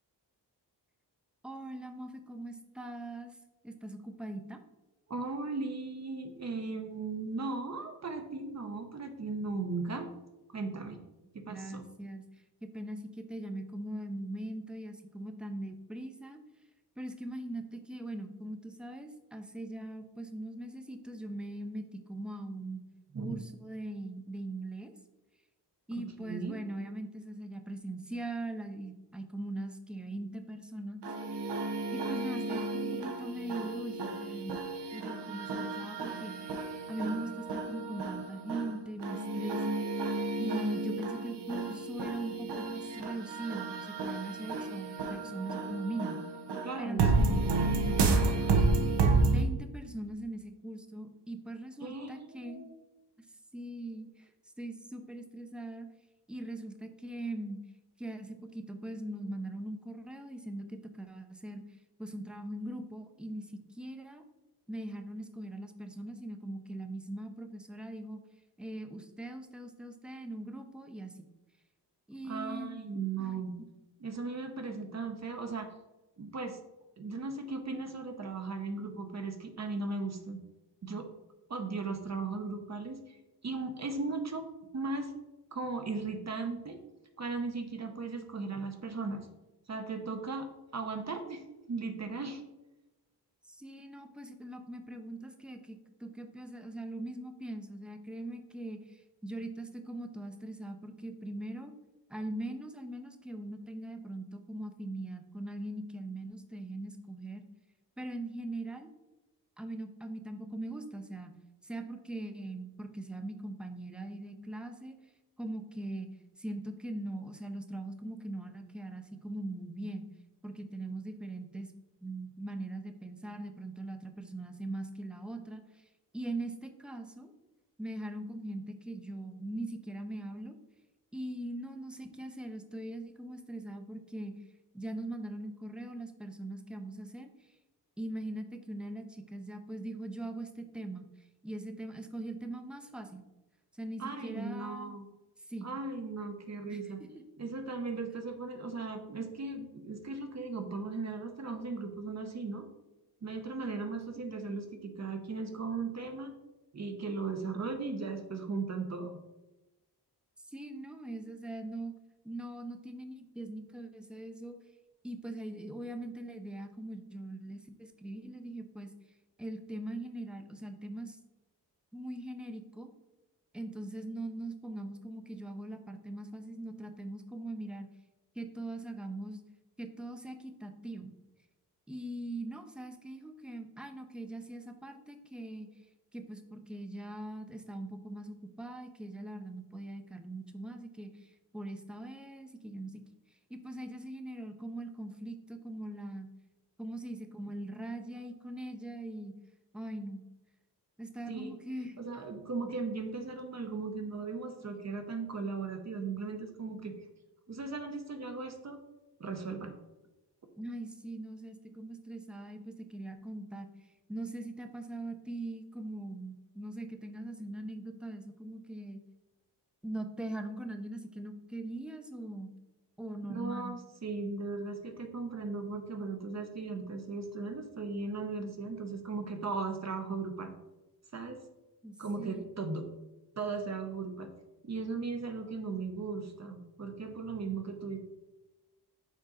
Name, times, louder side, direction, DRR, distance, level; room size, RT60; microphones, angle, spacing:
voice 1, 1.4-3.4 3.6-4.6 11.5-12.2 12.6-16.4 17.0-22.8 23.2-24.9 25.9-31.1 31.9-34.6 34.9-36.5 36.9-39.9 40.4-46.2 46.8-47.1 47.8-48.4 49.2-52.7 53.5-54.3 54.6-55.9 56.3-57.6 58.0-61.6 62.0-64.2 64.7-68.2 68.6-71.3 72.1-72.7 73.2-73.4 93.4-101.7 102.1-107.4 108.0-108.9 109.6-111.3 111.6-115.0 115.4-116.1 116.4-120.1 120.4-121.7 122.0-125.8 126.1-127.3 127.8-130.5 131.1-134.3 134.7-137.3 138.0-141.1 141.4-143.2 143.8-144.9 145.5-145.7 146.7-146.8 147.1-147.2 154.3-154.5 160.4-161.9 162.2-164.6 165.0-168.9 169.4-171.2 171.9-172.9 173.5-177.9 178.4-179.4 179.8-181.1 181.9-185.7 186.1-193.0 193.5-196.3 196.8-199.3 199.7-200.2 201.0-202.0 210.6-213.7 214.1-219.0 219.8-222.5 223.0-223.8 231.8-232.4, right 1 dB, ahead, 6 dB, 0.5 m, -41 dB
voice 2, 5.1-10.1 10.5-11.0 11.3-11.8 23.1-23.4 26.2-26.6 46.6-47.5 48.0-48.3 51.8-52.8 72.3-73.5 74.0-75.7 76.2-76.6 77.0-80.4 80.8-81.1 81.5-84.5 84.7-85.1 85.5-86.8 87.2-89.3 89.7-90.5 90.7-92.4 144.0-145.1 145.6-147.0 147.4-152.7 153.2-156.4 156.7-159.2 201.3-201.5 202.0-206.9 207.5-208.8 209.2-209.7 223.3-230.5 231.1-231.4 232.0-232.9 233.4-234.3 234.6-238.0, right 4 dB, 40° right, 5 dB, 0.8 m, -37 dB
That scary place (loopable), 31.0-49.4, right 3 dB, 80° right, 0.8 m, -31 dB
6.5 x 3.8 x 3.9 m, 1.0 s
wide cardioid pair, 95°, 41 cm